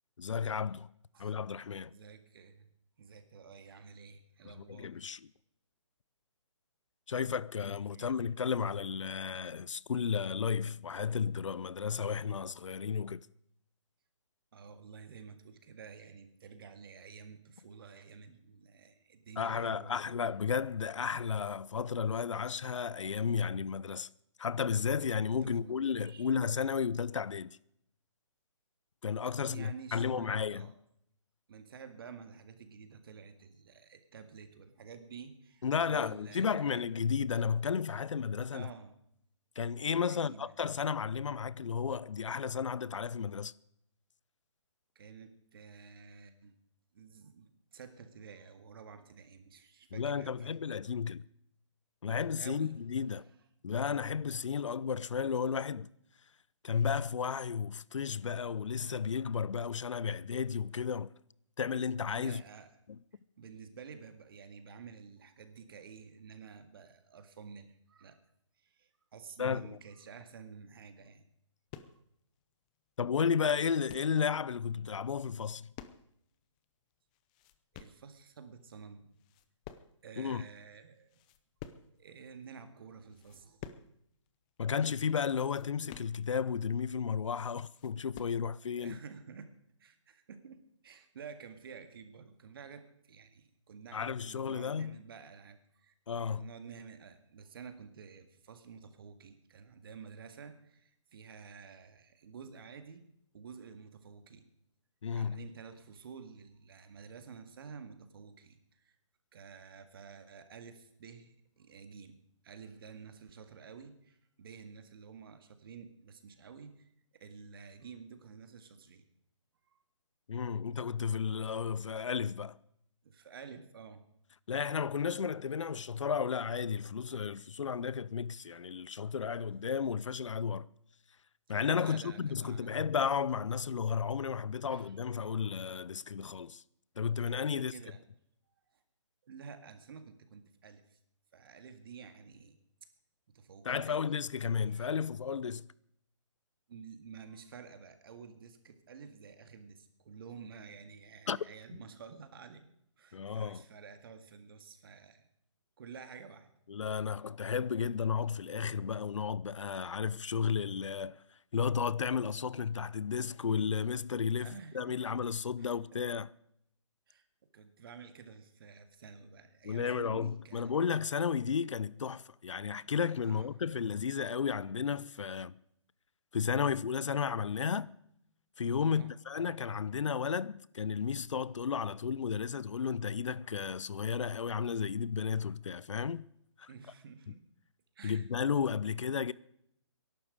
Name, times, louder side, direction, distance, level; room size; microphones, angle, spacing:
voice 1, 0.2-0.9 1.2-1.9 4.7-5.2 7.1-13.3 19.4-24.1 24.4-27.6 29.0-30.7 35.6-38.7 39.6-43.5 49.9-51.2 52.0-53.3 53.6-55.9 56.6-61.1 61.6-62.4 62.9-63.0 69.4-69.8 73.0-75.7 80.2-80.4 84.6-89.0 93.9-95.0 96.1-96.5 105.0-105.4 120.3-122.6 124.5-130.7 131.5-136.6 137.0-137.7 143.6-145.7 151.3-151.4 153.1-153.6 156.7-161.2 161.5-166.3 169.6-175.5 176.3-177.9 178.6-186.3 186.6-186.7 188.0-189.3, left 6 dB, 75° left, 0.6 m, -33 dB
voice 2, 1.9-2.7 3.0-5.0 7.9-8.2 12.0-12.2 14.5-20.0 25.4-25.7 26.0-26.3 29.5-30.8 31.5-36.8 38.5-38.9 40.1-40.5 45.0-46.5 46.9-50.6 52.4-52.7 53.1-53.2 62.2-62.7 63.4-68.2 68.6-71.3 71.8-71.9 77.7-79.2 80.0-81.2 82.0-83.6 88.8-89.5 89.8-103.0 103.3-104.5 105.1-109.0 109.3-112.2 112.4-116.9 117.2-119.1 119.7-119.8 123.0-124.0 131.8-132.8 134.7-134.9 137.5-138.0 138.7-138.8 139.2-141.0 141.3-142.6 143.3-144.1 144.7-145.0 146.7-152.7 153.0-155.3 155.8-156.5 164.4-165.0 165.6-166.0 167.1-167.3 167.5-170.8 173.2-173.5 178.8-179.1 186.7-187.5 188.0-188.3, right 6 dB, 45° right, 2.0 m, -51 dB
sound 1, 71.7-72.1 72.7-72.8 73.1-74.2 75.2-76.3 76.6-76.7 77.1-78.1 78.7-78.9 79.2-80.2 80.5-80.6 81.0-82.1 82.6-82.7 83.1-84.0 84.3-84.4 84.7-84.8 85.3-86.6 87.0-87.1 87.4-88.5, left 10 dB, 15° left, 0.5 m, -51 dB
20.5 x 11.5 x 5.0 m
hypercardioid pair, 160°, 16 cm